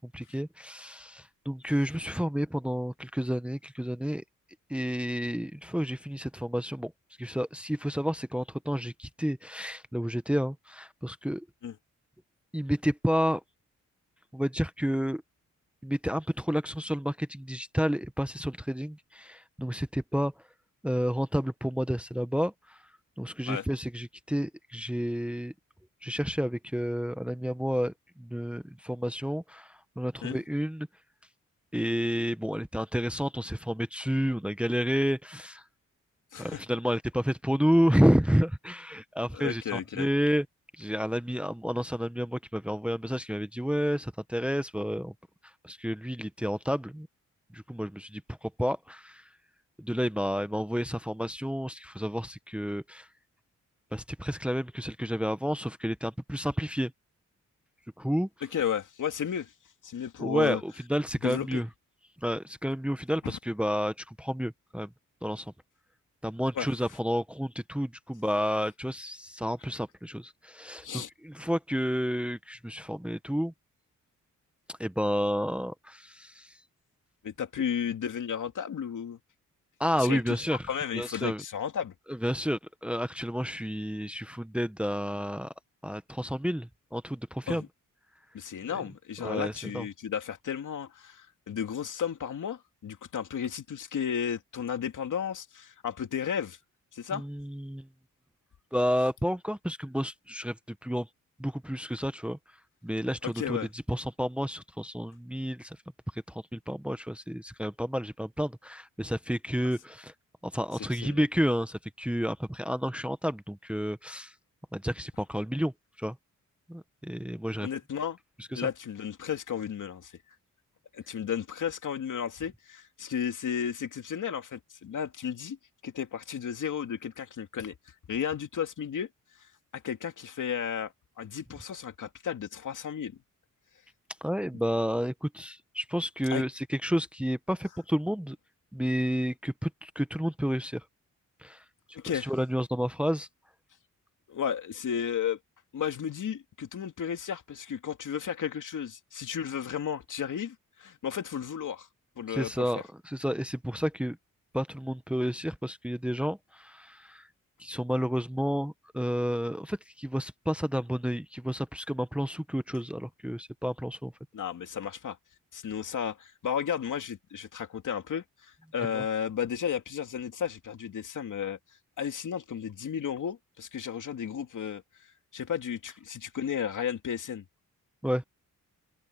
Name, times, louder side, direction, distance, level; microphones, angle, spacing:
voice 1, 0.0-4.2 4.7-6.9 7.2-11.5 12.5-13.4 14.3-15.2 15.8-20.3 20.8-22.8 23.2-25.5 26.0-30.9 31.7-35.6 36.4-40.4 40.8-45.1 45.6-47.1 47.5-49.2 49.8-53.1 53.9-56.9 58.0-58.3 60.2-61.7 62.2-64.9 65.2-65.5 66.2-73.5 74.7-76.6 79.8-80.7 80.9-81.4 82.1-85.5 85.8-87.6 88.7-88.8 89.2-89.8 97.1-97.9 98.7-100.6 100.8-101.1 101.4-102.4 102.8-103.6 103.9-105.8 106.1-110.1 110.4-114.3 114.7-115.7 116.0-116.2 116.7-117.7 118.5-118.7 134.2-138.4 138.7-140.8 141.4-141.6 142.2-143.3 152.3-154.2 154.5-157.3 157.6-164.1 168.9-169.0 178.0-178.2, equal, 5° right, 1.1 m, -30 dB
voice 2, 36.3-36.6 39.3-40.1 58.5-59.5 59.8-60.6 61.2-61.6 63.2-63.4 66.5-66.7 70.8-71.1 77.2-79.2 80.0-81.9 87.5-87.7 88.3-96.6 96.9-97.2 103.2-103.7 110.9-111.2 117.6-118.2 118.5-120.1 120.9-125.6 125.8-127.7 128.1-129.1 129.4-130.9 131.2-133.2 136.3-136.4 141.9-142.3 144.3-145.4 145.7-151.9 152.2-152.8 164.3-165.2 165.5-171.6 172.0-174.8 175.3-177.4, left 8 dB, 70° left, 2.5 m, -33 dB
cardioid pair, 75°, 32 cm